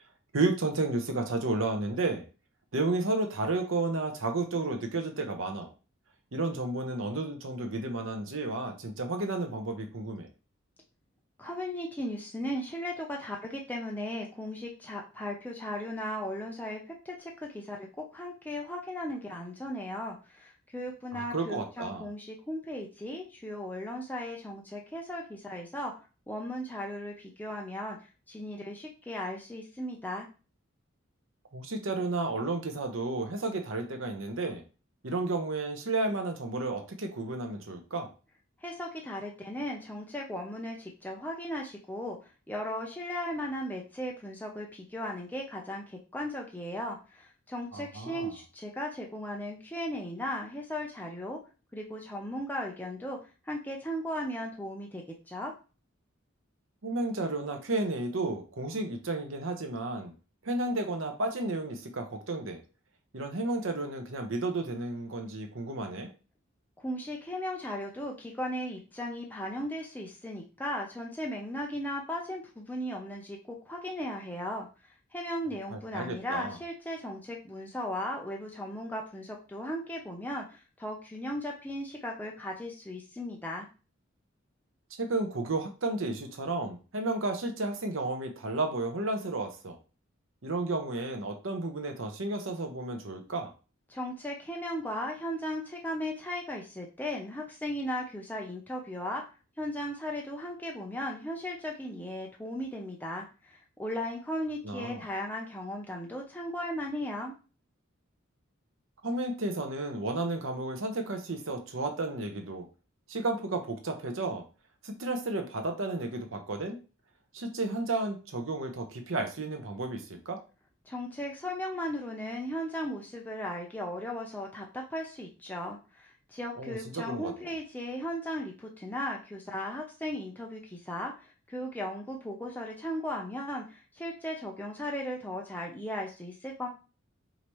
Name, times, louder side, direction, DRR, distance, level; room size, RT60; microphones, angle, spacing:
voice 1, 0.3-2.2 2.7-5.7 6.3-10.3 21.1-22.1 31.5-34.6 35.0-38.1 47.7-48.3 56.8-60.1 60.4-62.6 63.1-66.1 75.7-76.6 85.0-89.8 90.4-93.5 104.6-105.0 109.0-112.7 113.1-114.4 114.8-116.8 117.3-120.4 126.6-127.3, right 2 dB, 75° right, 5 dB, 0.9 m, -32 dB
voice 2, 11.4-25.9 26.3-28.0 28.3-30.3 38.6-42.2 42.5-51.4 51.7-53.2 53.5-55.5 66.8-74.7 75.1-83.7 93.9-99.2 99.6-107.3 120.9-136.7, left 1 dB, 10° left, -1 dB, 0.6 m, -37 dB
4.9 x 2.8 x 3.1 m, 0.33 s
head